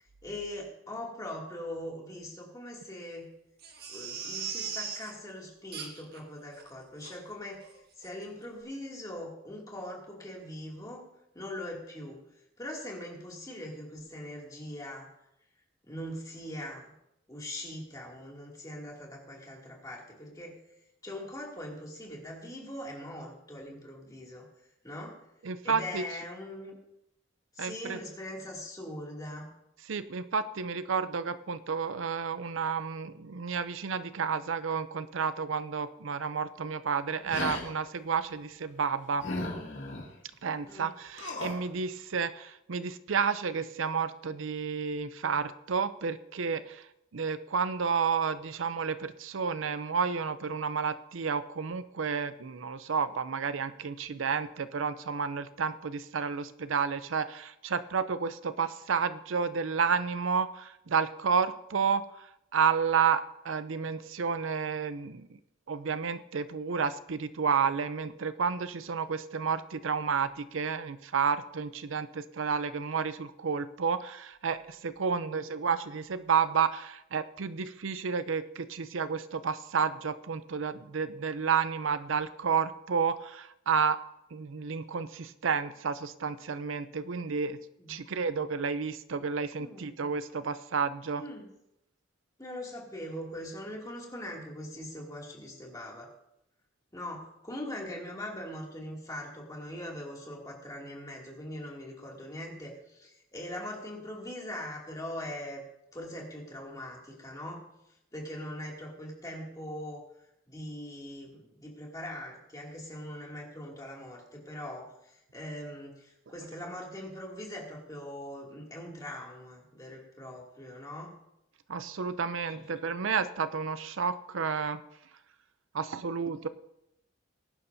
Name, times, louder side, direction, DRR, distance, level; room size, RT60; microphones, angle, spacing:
voice 1, 0.2-3.3 3.9-11.1 11.3-12.2 12.6-15.1 15.8-16.9 17.3-20.6 21.0-24.5 24.8-25.2 25.6-26.7 27.5-29.5 40.7-40.9 75.1-75.4 87.8-88.0 89.6-90.1 91.1-91.5 92.4-96.1 96.9-105.6 105.9-107.6 108.1-110.1 110.5-121.2 122.5-122.6, left 1 dB, 20° left, -2 dB, 2.5 m, -41 dB
Crying sobbing, 3.6-5.1 5.7-6.2 6.6-6.7 7.0-7.1 7.6-7.8 8.0-8.1, right 6 dB, 50° right, 1.7 m, -38 dB
voice 2, 25.4-26.1 27.6-28.0 29.9-39.3 40.4-46.9 47.1-65.4 65.7-84.0 84.3-87.6 87.9-91.2 121.7-124.8 125.7-126.5, right 6 dB, 75° right, 13 dB, 0.5 m, -31 dB
sound 1, 37.3-37.7 39.2-40.1 41.1-41.6, left 2 dB, 65° left, 2.4 m, -35 dB
20.5 x 11.0 x 2.7 m, 0.84 s
head